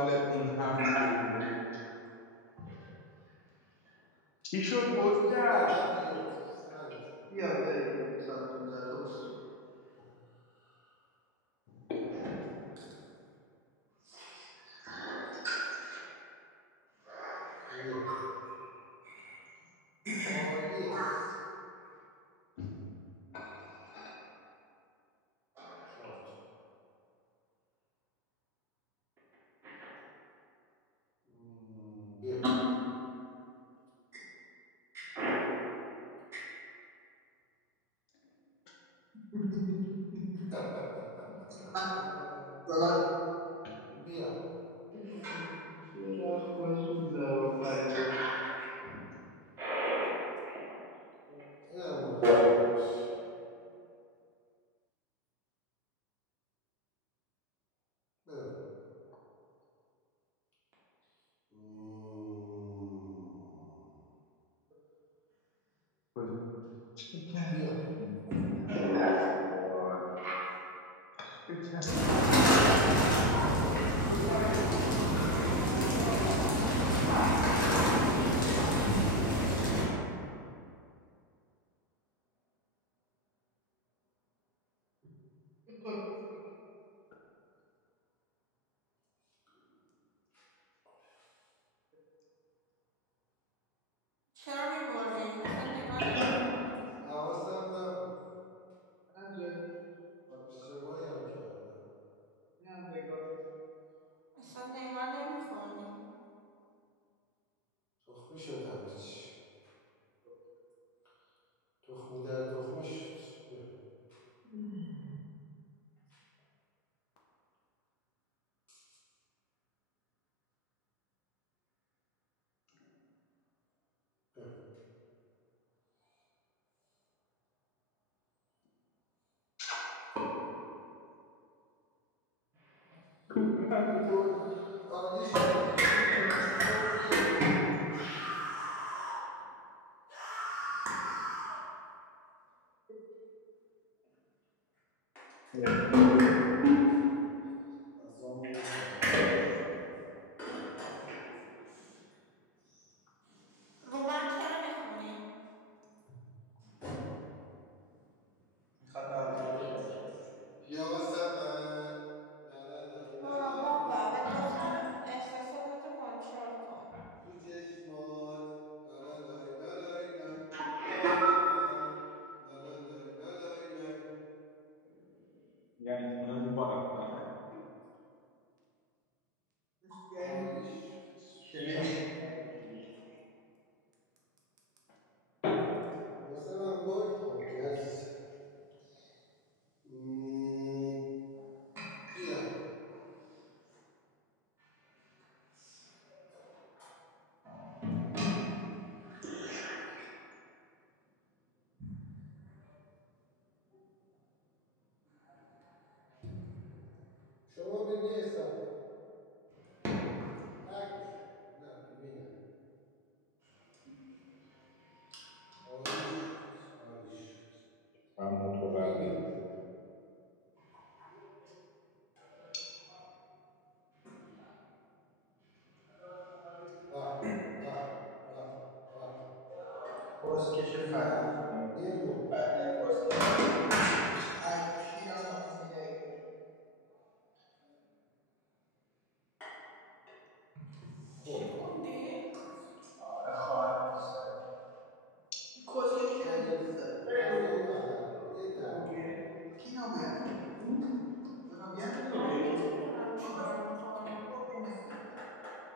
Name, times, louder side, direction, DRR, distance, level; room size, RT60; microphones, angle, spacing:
voice 1, 0.0-0.8 1.0-1.4 4.5-5.7 11.9-12.2 20.3-20.4 22.6-22.8 23.3-24.2 43.6-43.8 66.2-66.3 67.1-67.5 68.0-68.2 68.9-69.1 69.5-70.0 71.2-73.9 129.6-129.9 133.3-134.4 145.5-145.8 175.8-177.2 177.5-177.6 185.4-185.6 218.2-219.1, left 2 dB, 45° left, -3 dB, 0.4 m, -33 dB
voice 2, 4.8-7.1 10.6-10.7 17.7-18.0 20.2-21.3 25.9-26.4 31.2-32.4 40.5-42.5 43.9-44.3 51.7-52.2 52.8-53.1 58.2-58.5 61.5-63.8 67.5-67.8 78.1-78.4 90.3-90.4 90.8-91.3 97.0-98.2 100.4-101.8 108.1-109.3 109.6-109.7 111.8-113.6 114.1-114.2 116.1-116.2 118.7-119.0 124.3-124.5 134.1-135.5 135.9-137.2 145.1-145.6 146.2-146.6 147.4-147.5 148.0-149.2 149.6-149.8 150.4-151.0 151.9-152.0 152.7-152.9 153.8-153.9 156.1-156.2 156.8-157.0 159.3-160.1 160.6-162.0 162.4-164.1 167.2-168.4 168.8-170.4 170.8-172.0 172.4-174.0 180.2-181.9 186.2-188.1 188.8-189.1 189.8-191.0 192.1-192.5 196.3-196.9 198.1-198.2 200.0-200.1 203.7-203.8 207.5-208.6 210.7-212.3 215.6-216.2 216.5-217.6 218.7-219.1 220.7-221.1 224.0-224.2 226.9-227.1 227.6-227.8 228.3-228.5 228.9-229.1 229.8-230.0 230.8-231.3 231.7-232.3 239.4-239.5 240.1-240.2 241.1-241.5 246.2-248.9 254.6-255.6, left 1 dB, 15° left, -12 dB, 1.3 m, -41 dB
voice 3, 7.3-9.3 12.1-12.2 14.1-16.0 17.0-18.1 19.0-19.3 20.0-20.4 20.8-21.1 25.6-25.9 29.6-29.9 35.0-35.3 36.3-36.4 39.3-39.6 40.3-40.4 41.7-41.8 42.7-42.9 44.9-45.6 45.9-48.7 49.6-50.1 50.4-50.5 51.3-51.4 52.2-52.4 68.3-69.3 70.2-70.4 74.6-75.0 75.8-76.4 85.8-85.9 96.1-96.2 99.1-99.6 100.3-100.4 102.6-103.2 114.5-115.1 135.7-136.2 137.5-138.0 140.9-141.0 145.9-146.3 146.6-146.7 149.0-149.2 151.3-151.5 158.9-160.1 164.2-164.4 166.9-167.0 170.5-171.3 179.8-180.4 181.4-181.9 182.2-182.8 191.8-192.2 195.6-195.9 197.4-198.4 199.1-199.9 201.8-201.9 206.2-206.4 209.8-209.9 213.9-214.0 215.1-215.2 215.8-216.0 221.1-221.5 222.2-222.5 224.4-224.5 226.0-226.7 227.2-227.3 228.9-229.0 229.5-231.2 231.5-231.8 232.3-235.9 240.6-241.0 242.3-242.5 243.0-244.4 245.7-246.4 246.8-247.6 248.1-248.3 248.6-249.2 249.6-250.9 251.2-252.9 253.3-253.5 254.3-254.7, left 1 dB, 25° right, -7 dB, 0.8 m, -33 dB
sound 1, 71.9-79.8, equal, 85° left, 0.7 m, -27 dB
voice 4, 94.4-96.7 104.3-105.9 153.8-155.2 163.2-166.8 241.2-242.2 252.1-254.2, right 1 dB, 65° right, -4 dB, 0.5 m, -38 dB
sound 2, 136.4-137.2 137.9-139.2 140.1-141.6, equal, 65° left, 1.0 m, -38 dB
3.1 x 2.1 x 2.7 m, 2.5 s
figure-of-eight pair, 85°, 11 cm